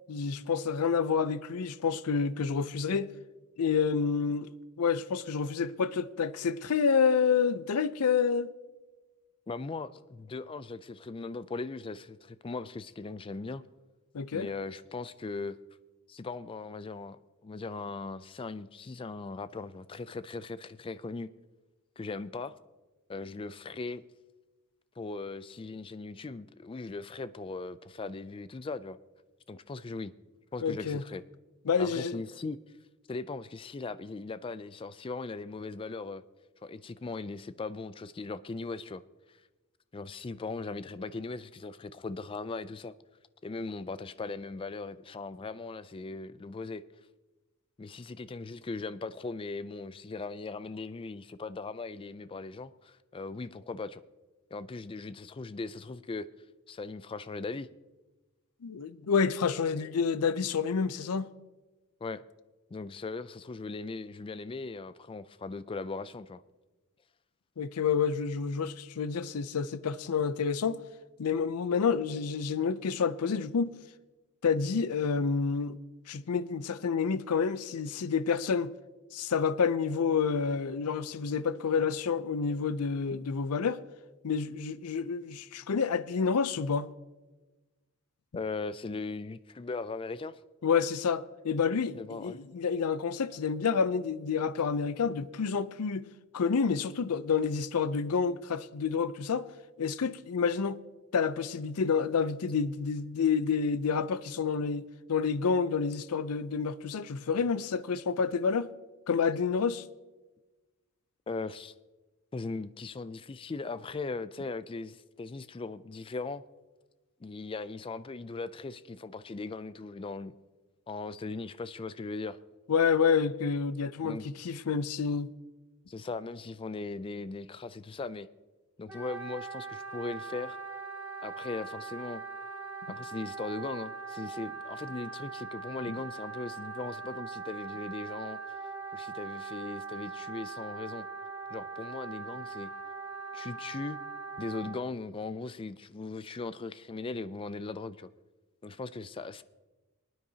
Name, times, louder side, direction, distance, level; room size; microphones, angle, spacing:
voice 1, 0.1-3.1 3.6-4.5 4.8-8.5 14.1-14.5 30.6-31.0 31.7-32.2 58.6-61.3 67.6-70.8 71.2-73.7 74.4-75.8 76.1-78.7 79.1-83.8 84.2-86.9 90.6-96.0 96.3-99.4 99.8-100.8 101.1-104.8 105.1-108.7 109.1-109.8 122.7-125.3, left 6 dB, 80° left, 0.5 m, -28 dB
voice 2, 9.5-13.6 14.3-15.6 16.1-21.3 22.0-22.5 23.1-24.0 25.0-29.0 29.5-30.1 30.5-31.2 31.8-32.6 33.1-36.2 36.6-39.0 39.3-39.4 39.9-42.9 43.4-46.8 47.8-54.0 54.5-56.3 56.7-57.7 62.0-62.2 62.7-66.4 88.3-90.4 91.9-92.4 111.3-111.7 112.3-116.4 117.2-120.4 120.9-122.4 124.0-124.3 125.9-128.3 128.8-130.6 131.2-132.2 132.9-138.6 138.9-141.1 141.5-142.7 143.3-144.0 144.4-148.1 148.6-149.4, left 3 dB, 25° left, 0.3 m, -39 dB
Wind instrument woodwind instrument, 128.9-144.8, right 4 dB, 10° right, 3.1 m, -41 dB
24.0 x 9.4 x 2.8 m
head